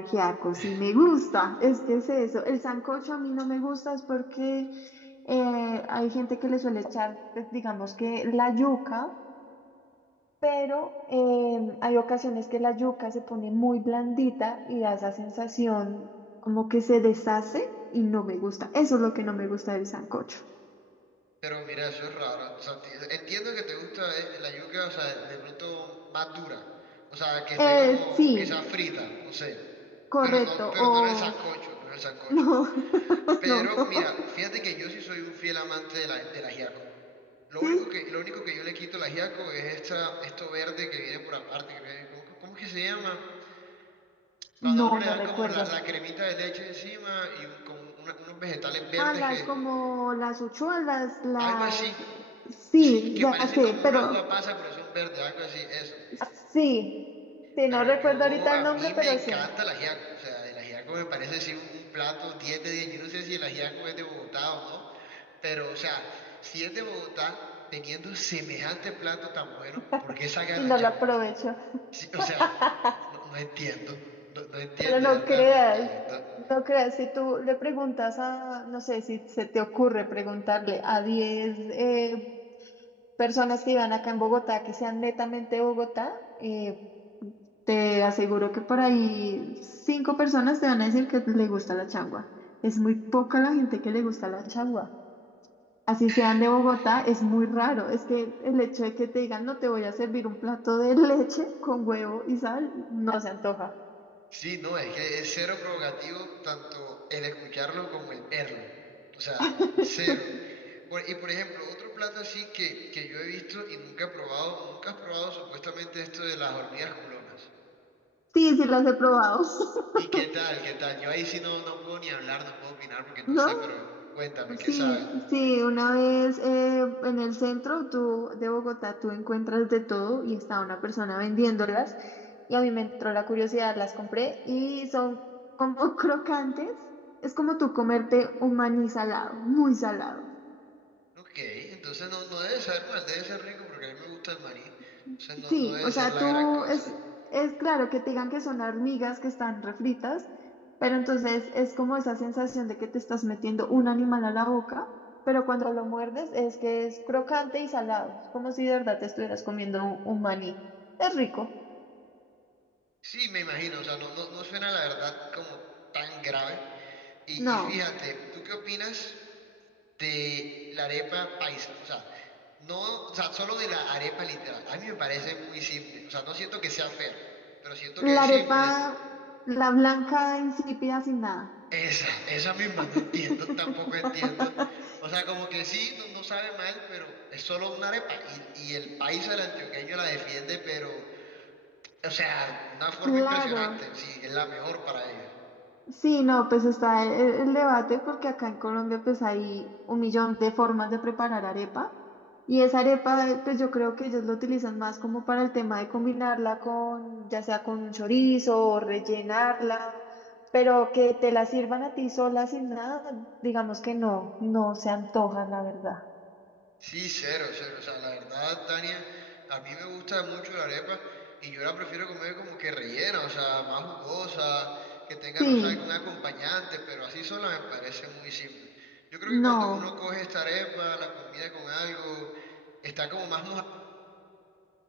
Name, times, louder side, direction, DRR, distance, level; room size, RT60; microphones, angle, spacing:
voice 1, 0.0-4.9 5.3-9.1 10.4-16.1 16.5-20.4 27.6-28.5 30.1-31.3 32.3-34.1 37.6-37.8 44.6-45.7 49.0-51.9 52.7-54.2 56.5-56.9 57.6-59.4 69.9-70.1 70.6-71.7 72.2-73.0 74.8-75.9 76.5-82.3 83.2-86.8 87.2-87.3 87.7-89.6 89.8-92.2 92.6-94.9 95.9-103.7 109.4-110.2 118.3-120.2 123.3-123.7 124.7-132.2 132.5-135.2 135.6-136.7 137.2-140.2 145.1-145.2 145.5-146.9 147.3-150.2 150.8-154.9 155.3-160.6 161.0-161.5 167.4-167.7 178.0-179.0 179.5-181.5 183.0-183.1 183.3-183.6 184.0-184.7 193.0-193.8 195.9-201.9 202.5-210.0 210.5-216.0 225.4-225.8 229.3-229.8, left 1 dB, 15° left, 10 dB, 0.6 m, -26 dB
voice 2, 21.4-29.6 30.2-32.3 32.9-36.8 37.5-43.8 44.6-49.5 51.4-52.0 52.8-56.2 57.7-67.4 67.7-70.9 71.9-72.5 73.2-74.0 74.3-76.2 96.1-96.4 96.7-96.8 104.3-108.7 109.1-109.5 109.8-110.3 110.6-117.5 120.0-123.8 124.1-125.1 141.2-146.9 163.0-165.6 165.9-169.1 170.0-170.4 170.7-172.3 172.6-177.2 177.6-178.7 181.7-191.5 192.0-195.3 216.8-233.6, right 4 dB, 60° right, 6 dB, 2.0 m, -34 dB
29.5 x 26.5 x 7.0 m, 2.7 s
head